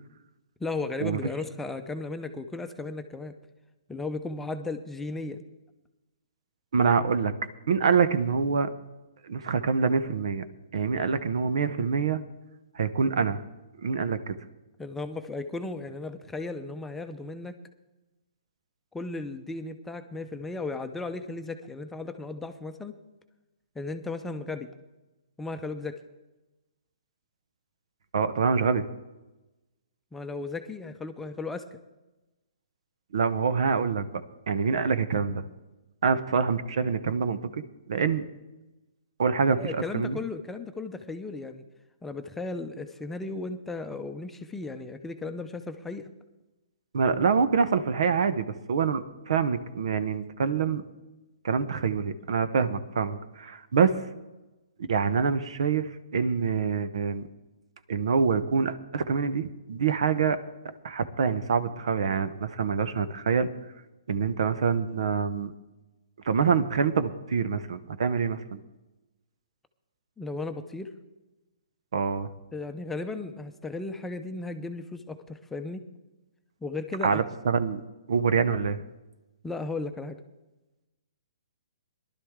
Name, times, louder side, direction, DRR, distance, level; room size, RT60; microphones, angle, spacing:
voice 1, 0.6-3.3 3.9-5.4 14.8-17.5 18.9-22.9 23.7-24.7 25.4-25.9 30.1-31.6 39.5-41.6 42.0-46.1 70.2-70.9 72.5-75.8 76.6-77.2 79.4-80.2, left 3 dB, 5° left, 6 dB, 0.7 m, -35 dB
voice 2, 6.7-7.3 7.7-8.7 9.2-10.4 10.7-12.2 12.7-13.4 13.8-14.4 28.1-28.8 33.1-34.1 34.5-35.5 36.0-37.6 37.9-38.2 39.2-40.2 46.9-50.8 51.4-54.0 54.9-57.3 57.9-60.4 60.8-63.5 64.1-65.5 66.2-68.6 71.9-72.3 77.0-77.8 78.1-78.8, right 5 dB, 65° right, 12 dB, 1.0 m, -26 dB
18.5 x 12.0 x 3.7 m, 1.0 s
hypercardioid pair, 140°, 3 cm